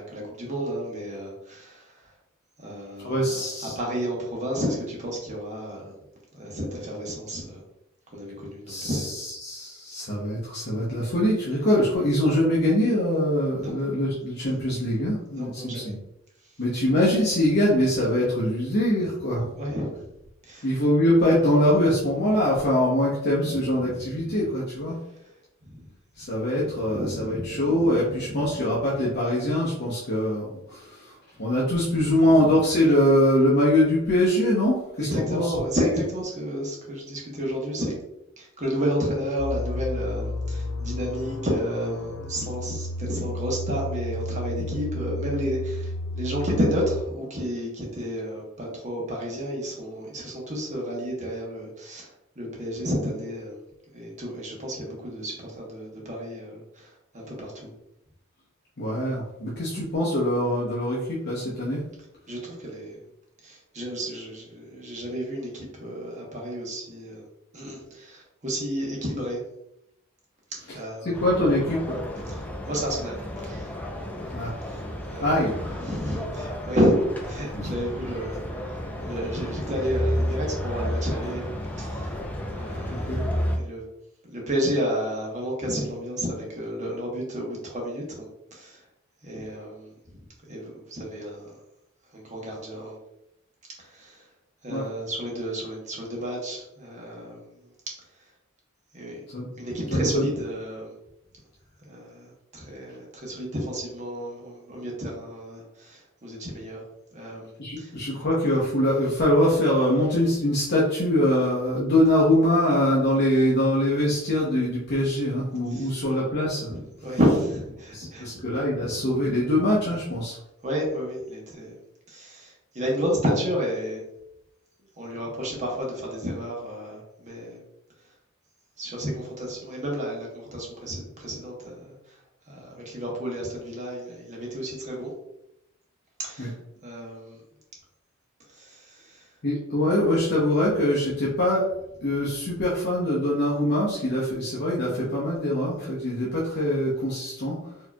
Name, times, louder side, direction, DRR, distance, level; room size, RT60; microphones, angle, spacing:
voice 1, 0.0-1.9 2.6-5.9 6.3-7.6 8.1-9.1 13.6-13.7 15.3-15.9 19.0-19.2 19.5-19.9 20.5-20.7 23.4-24.5 25.6-25.8 26.6-28.7 31.9-32.4 35.0-37.9 38.4-52.1 52.4-53.6 53.9-57.7 62.3-63.0 63.4-67.2 67.5-69.4 70.7-71.2 72.3-73.7 74.7-74.8 75.1-75.4 75.7-78.4 78.7-81.5 81.8-82.2 82.5-83.8 84.3-88.8 89.2-89.9 90.4-91.5 92.1-93.0 93.8-94.2 94.6-97.4 98.9-99.2 99.6-100.9 101.9-106.8 107.1-107.9 115.7-115.9 116.7-118.3 118.8-119.0 119.9-120.0 120.6-121.8 122.1-124.0 125.0-127.6 128.8-132.2 132.5-135.1 136.2-136.5 136.8-137.4 138.5-139.3 139.8-139.9, equal, 35° right, -2 dB, 1.0 m, -31 dB
voice 2, 3.0-3.7 8.7-16.0 16.6-19.4 20.6-24.9 26.2-31.1 31.4-35.4 58.8-61.8 71.0-72.1 74.3-74.5 75.2-75.5 77.6-77.7 82.9-83.2 94.7-94.9 99.3-99.5 99.9-100.3 107.6-116.7 117.9-120.4 136.4-136.5 139.4-141.7 142.0-147.6, left 1 dB, 55° left, -6 dB, 0.9 m, -23 dB
sound 1, 39.4-47.0, left 1 dB, 75° left, 0.4 m, -32 dB
Street ambience and Mosteiro de São Bento's bell, 71.1-83.6, equal, 10° left, 0.5 m, -32 dB
4.7 x 2.8 x 2.3 m, 0.84 s
head